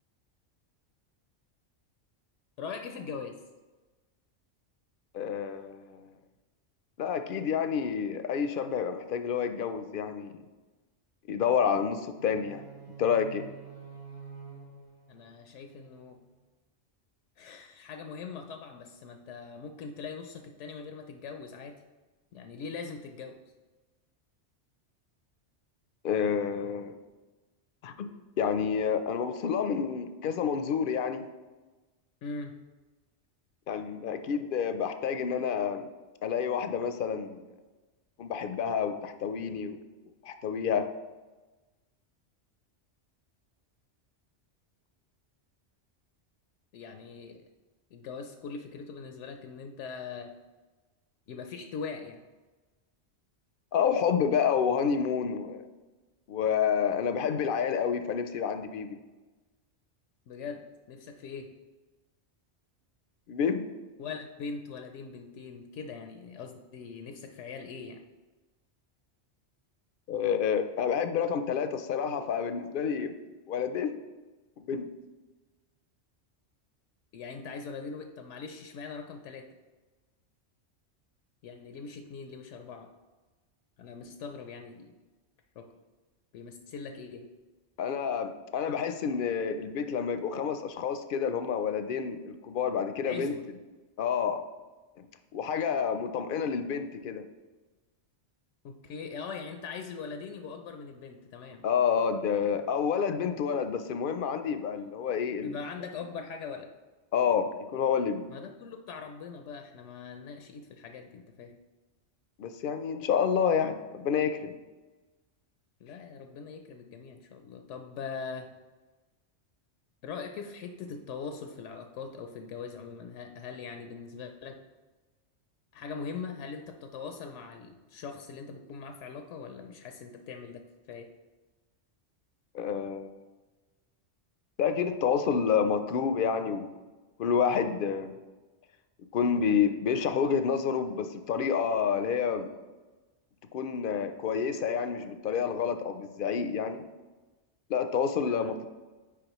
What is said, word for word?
رايك ايه في الجواز؟ آه لا اكيد يعني. اي شاب هيبقى محتاج اللي هو يتجوز يعني، يدور على النص التاني. يعني انت رايك ايه؟ انا شايف انه حاجه مهمه طبعا، بس ما انت ممكن تلاقي نصك التاني من غير ما تتجوز عادي. يعني ليه لازم تتجوز؟ آه يعني انا ببص لها من كذا منظور يعني. امم. يعني اكيد بحتاج ان انا الاقي واحده مثلا اكون بحبها وتحتويني واحتويها. يعني الجواز كل فكرته بالنسبه لك ان انت يبقى فيه احتواء يعني. اه، حب بقى وهاني مون و... وانا بحب العيال قوي، فنفسي يبقى عندي بيبي. بجد نفسك في ايه؟ بيبي. ولد بنت ولدين بنتين كده يعني، قصدي نفسك في عيال ايه يعني؟ آه، انا بحب رقم ثلاثة الصراحة، فبالنسبة لي ولدين وبنت. يعني انت عايز ولدين و... طب معلش اشمعنى رقم ثلاثة؟ يعني ليه مش اتنين، ليه مش اربعة؟ انا مستغرب يعني. الرقم بيمثل لك ايه؟ انا انا بحس ان البيت لما يبقوا خمس اشخاص كده، اللي هم ولدين الكبار بعد كده بنت. عزوة. اه. وحاجة مطمئنة للبنت كده. اوكي اه، يعني انت عايز الولدين يبقوا اكبر من البنت، تمام. اه اه، ده او ولد بنت ولد، بس المهم عندي يبقى اللي هو ايه يبقى ال- عندك اكبر حاجه ولد. اه يكون هو اللي. ما ده كله بتاع ربنا بقى، احنا ما لناش ايد في الحاجات دي، انت فاهم. بس يعني ان شاء الله يعني ربنا يكرم. لا يا ربنا يكرم الجميع ان شاء الله. طب آه، رايك ايه في حته التواصل في العلاقات او في الجواز عموما؟ ه- هل يعني بالنسبه لك حاجه مهمه؟ هل انت بتتواصل مع الشخص اللي انت بتكون معاه في علاقه، ولا مش حاسس انت بتعمل ده كفايه؟ آه ده اكيد التواصل مطلوب يعني، وكل واحد يكون بي- بيشرح وجهة نظره بس بطريقة اللي هي تكون كويسة يعني، مش بالطريقة الغلط أو بالزعيق يعني. لا، التواصل امم. مطلوب.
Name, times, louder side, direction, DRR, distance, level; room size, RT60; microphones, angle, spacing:
voice 1, 2.6-3.4 15.1-16.2 17.4-21.8 22.3-23.4 32.2-32.6 46.7-47.4 47.9-50.3 51.3-52.2 60.3-61.5 64.0-68.0 77.1-79.6 81.4-82.9 83.8-85.0 85.5-85.7 86.3-87.3 93.0-93.4 98.6-101.6 105.4-106.7 108.3-111.6 115.8-118.5 120.0-124.6 125.7-131.1 148.2-148.5, left 5 dB, 85° left, 5 dB, 0.9 m, -41 dB
voice 2, 5.1-6.0 7.0-10.3 11.3-12.6 13.0-13.4 26.0-26.9 27.8-28.1 28.4-31.2 33.7-35.9 36.2-37.4 38.2-39.8 40.2-40.8 53.7-55.6 56.3-59.0 63.3-63.6 70.1-73.1 73.5-74.0 74.6-74.9 87.8-93.3 94.0-94.4 95.3-97.2 101.6-105.6 107.1-108.2 112.4-114.5 132.5-133.1 134.6-136.7 137.2-138.2 139.1-142.5 143.5-146.8 147.7-148.7, left 7 dB, 60° left, 9 dB, 0.6 m, -29 dB
sound 1, 12.1-16.2, right 6 dB, 65° right, 1.8 m, -48 dB
8.4 x 5.0 x 3.0 m, 1.2 s
omnidirectional pair, 1.2 m